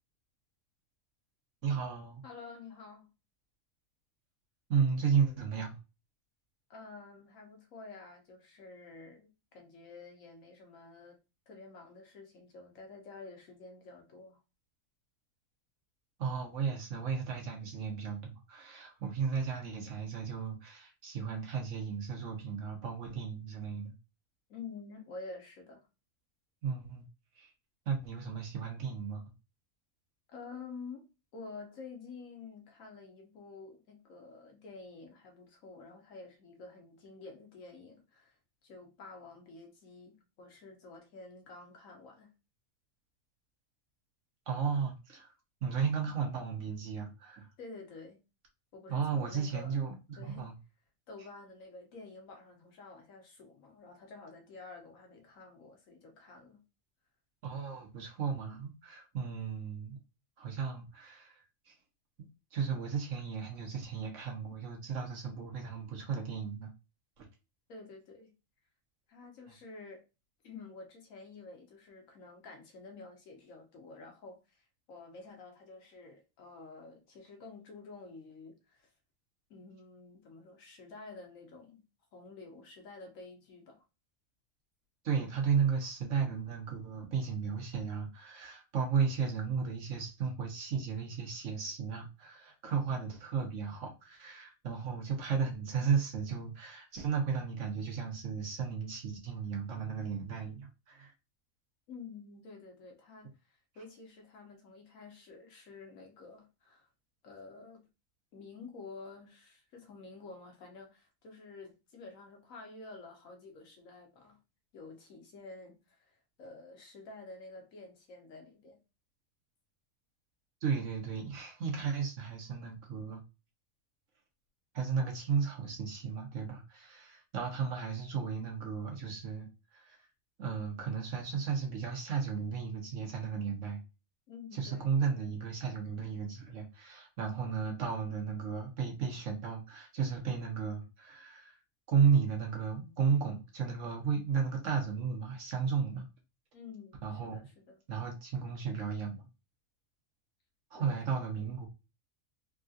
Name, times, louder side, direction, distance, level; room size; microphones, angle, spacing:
voice 1, 1.6-2.2 4.7-5.8 16.2-23.9 26.6-27.0 27.4-27.5 27.9-29.2 44.5-45.3 45.6-47.5 48.9-50.6 57.4-60.0 60.4-61.7 62.5-66.7 67.2-67.3 85.0-101.1 120.6-123.2 124.7-130.0 130.4-133.8 134.5-141.6 141.9-146.1 147.0-147.4 147.9-149.3 150.7-151.7, right 6 dB, 70° right, 1.2 m, -34 dB
voice 2, 2.2-3.1 6.7-11.2 11.5-14.4 24.5-25.9 30.3-38.4 38.6-42.3 47.6-48.2 48.7-49.8 50.2-50.5 51.1-56.6 67.7-68.3 69.1-70.0 70.4-78.9 79.5-81.8 82.1-83.8 101.9-106.9 107.2-107.8 108.3-114.4 114.7-118.8 134.3-134.9 146.5-147.8 150.7-151.0, left 4 dB, 80° left, 1.2 m, -50 dB
3.5 x 2.6 x 2.4 m
omnidirectional pair, 1.4 m